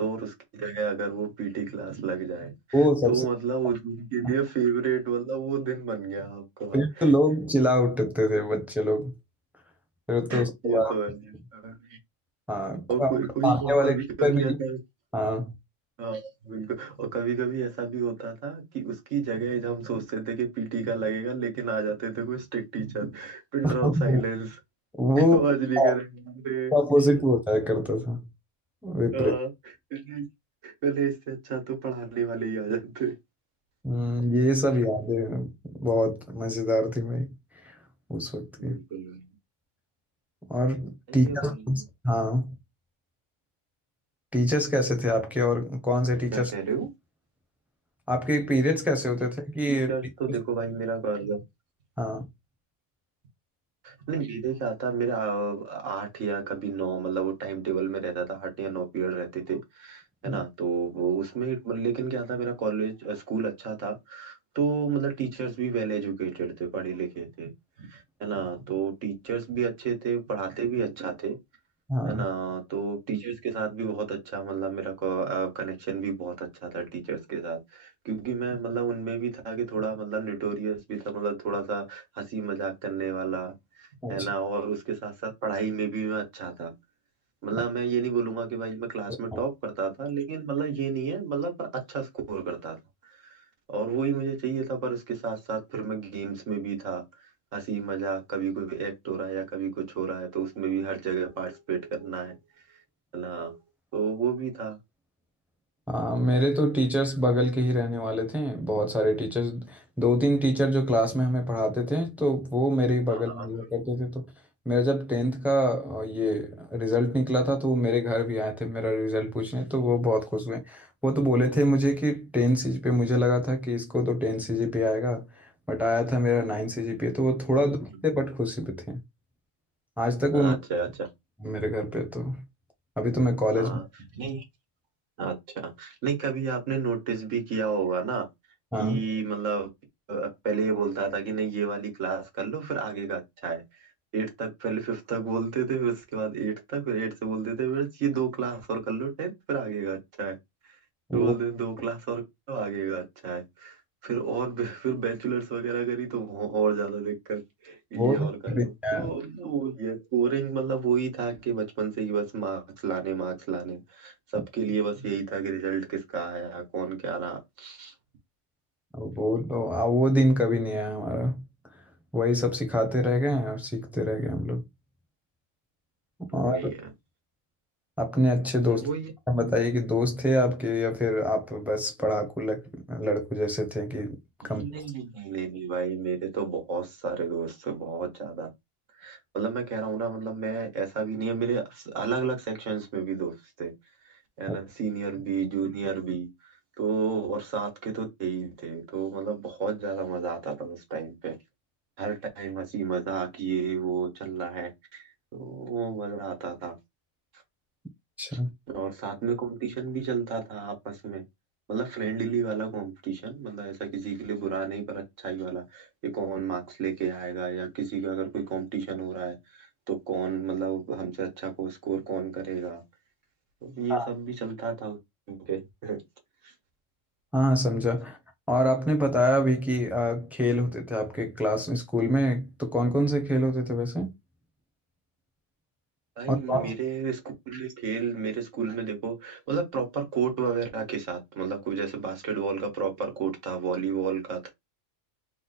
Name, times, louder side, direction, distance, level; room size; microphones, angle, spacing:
voice 1, 0.0-2.5 3.1-7.1 10.3-11.9 12.9-14.8 16.0-24.5 25.3-26.0 26.4-26.8 29.1-29.5 29.9-30.2 30.6-33.1 38.6-39.3 41.1-41.8 46.3-46.9 49.7-51.4 53.8-67.5 67.9-71.4 72.0-86.7 87.4-92.8 93.0-93.4 93.7-97.0 97.5-102.3 103.1-103.5 103.9-104.8 113.1-113.5 127.6-127.7 130.3-131.1 133.5-133.8 134.1-134.4 135.2-135.4 135.6-138.3 138.8-139.7 140.1-143.9 144.1-150.4 151.1-152.2 152.5-153.8 154.0-167.9 176.3-176.9 178.7-179.1 184.4-188.5 189.0-193.7 194.0-196.3 196.8-201.3 202.0-205.0 205.3-206.8 208.3-208.4 208.7-211.2 211.7-222.8 223.6-225.0 225.3-226.0 226.4-226.5 236.2-244.5, right 6 dB, 80° right, 1.7 m, -30 dB
voice 2, 2.7-3.2 4.2-4.3 6.7-9.1 10.1-10.9 12.5-13.1 13.4-14.6 15.1-15.5 23.6-24.2 25.0-25.9 26.7-28.2 28.8-29.3 33.8-35.5 35.8-37.3 37.6-37.8 38.1-38.8 40.5-42.5 44.3-46.5 48.1-49.9 50.3-50.4 52.0-52.3 60.2-60.4 71.9-72.2 84.0-84.3 89.3-89.4 105.9-114.3 114.6-129.0 130.0-130.5 131.4-132.4 133.0-133.7 138.7-139.0 151.1-151.3 158.0-159.1 169.0-171.4 172.1-174.6 176.2-176.6 178.0-178.9 179.3-184.2 184.4-184.6 194.5-194.6 208.2-208.5 223.9-224.1 227.3-228.2 228.5-234.1 236.3-236.7, equal, ahead, 0.9 m, -25 dB
4.2 x 2.4 x 4.0 m
omnidirectional pair, 1.3 m